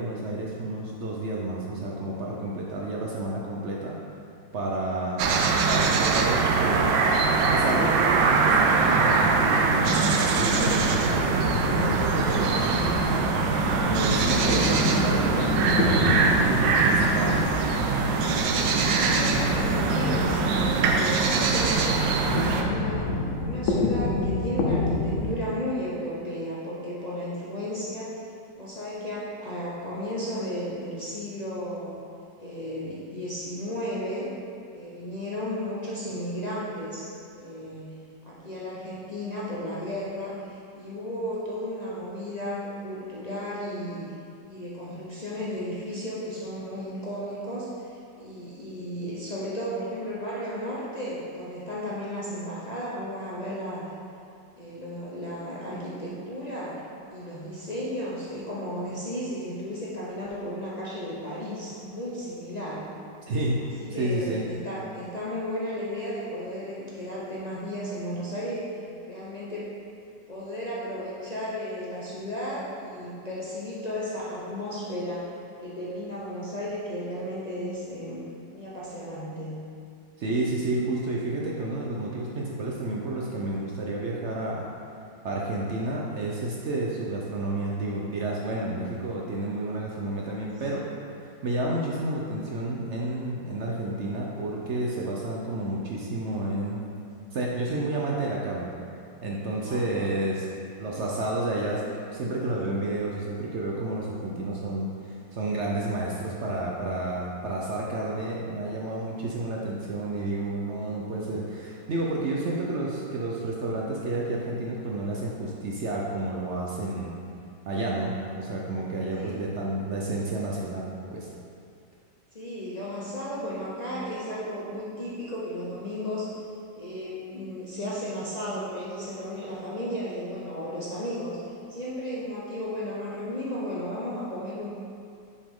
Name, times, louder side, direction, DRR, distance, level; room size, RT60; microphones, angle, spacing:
voice 1, 0.0-4.0 4.5-5.3 5.7-6.9 7.4-13.0 13.8-16.2 16.6-17.4 63.3-63.6 64.0-64.4 80.2-84.6 85.2-90.8 91.4-96.8 97.3-98.7 99.2-100.5 100.8-104.9 105.3-117.1 117.7-121.3, right 2 dB, 65° right, -3 dB, 0.7 m, -30 dB
sound 1, 5.2-22.6, right 4 dB, 85° right, 1.3 m, -23 dB
sound 2, 10.4-25.3, left 2 dB, 65° left, 0.8 m, -29 dB
voice 2, 18.6-23.1 23.4-28.2 28.5-32.0 32.4-34.3 34.7-37.1 37.3-38.0 38.2-44.0 44.5-53.9 54.6-62.9 63.6-68.7 69.0-69.7 70.3-78.2 78.5-79.6 90.7-90.9 99.7-100.1 100.9-101.0 119.1-119.5 122.3-126.3 126.7-134.7, equal, 45° left, -8 dB, 0.5 m, -34 dB
6.7 x 5.1 x 3.6 m, 2.5 s
omnidirectional pair, 1.9 m